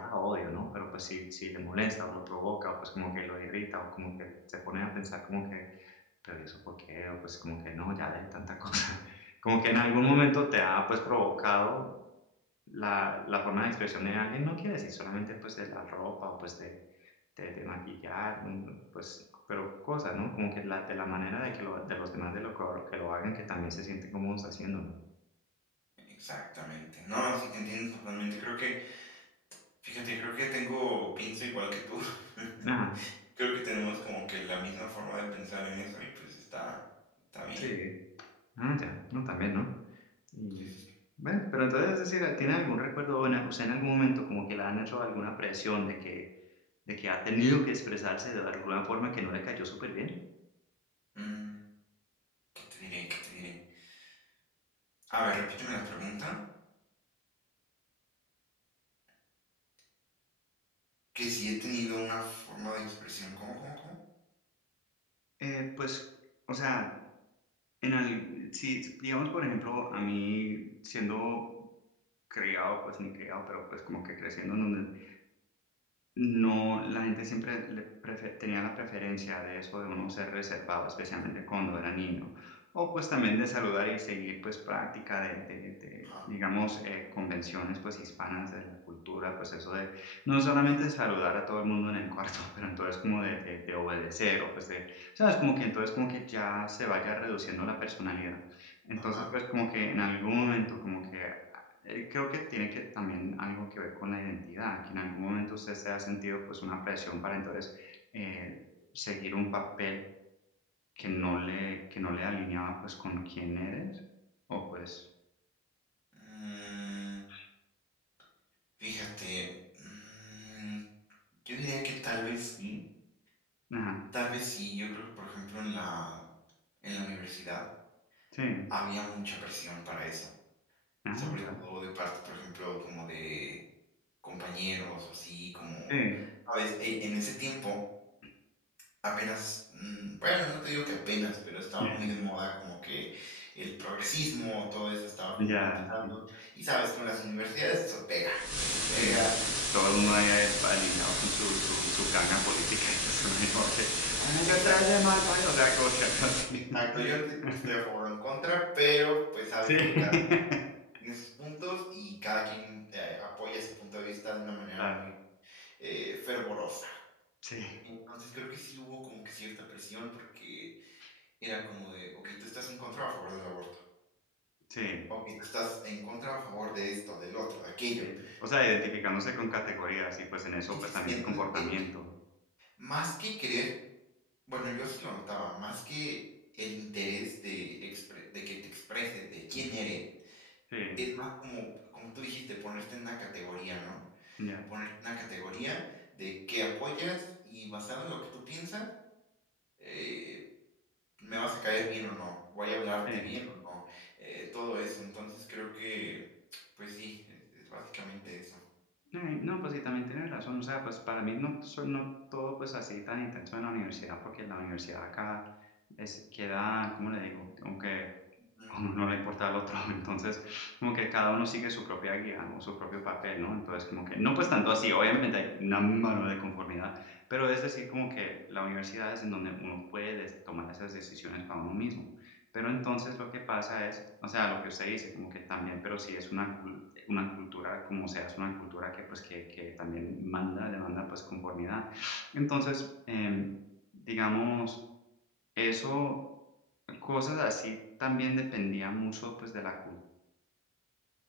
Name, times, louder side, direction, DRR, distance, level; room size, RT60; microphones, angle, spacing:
voice 1, 0.0-4.1 4.7-6.0 6.3-6.5 6.9-11.9 12.7-16.8 17.4-19.2 19.5-24.9 32.6-33.0 37.6-37.9 38.2-38.3 38.6-39.7 40.3-40.7 41.2-46.2 46.9-50.1 65.4-66.0 66.5-66.9 67.8-71.5 72.3-75.2 76.2-85.9 86.2-101.3 101.8-108.6 108.9-110.0 111.0-113.9 114.5-115.0 117.3-117.5 123.7-124.0 128.3-128.7 131.0-131.6 135.9-136.2 141.8-142.0 145.4-145.9 149.0-149.2 149.7-156.6 156.9-157.0 157.4-157.5 159.7-160.6 164.8-165.0 167.4-167.8 171.0-171.1 174.7-175.0 178.0-178.1 178.4-182.1 190.7-191.0 194.4-194.6 203.1-203.3 209.1-212.0 212.3-215.4 216.0-218.1 218.7-236.8 237.0-243.5 244.1-244.8 245.6-246.2 246.9-250.0, left 3 dB, 80° left, 3 dB, 0.4 m, -33 dB
voice 2, 26.2-29.2 29.8-32.7 32.9-33.1 33.4-36.8 37.3-37.7 40.5-40.8 51.1-51.6 52.7-54.2 55.1-56.4 61.1-63.9 86.0-86.2 99.1-99.2 116.2-117.2 118.8-119.4 119.7-120.8 121.4-122.8 124.1-126.2 126.8-127.6 128.7-130.3 131.1-133.6 134.2-136.2 136.5-137.8 139.0-149.3 149.6-150.2 154.4-154.7 156.7-157.3 157.6-159.7 160.0-160.1 161.0-165.1 165.4-167.0 167.8-173.8 175.4-178.4 180.7-181.9 182.6-183.7 184.5-186.2 186.6-190.5 191.0-191.6 191.9-198.2 198.5-198.8 199.8-200.4 201.2-206.2 206.8-208.6 218.6-218.7, equal, 10° left, -8 dB, 1.1 m, -38 dB
sound 1, 148.3-156.4, equal, 5° right, 0.6 m, -32 dB
2.5 x 2.3 x 3.6 m, 0.87 s
head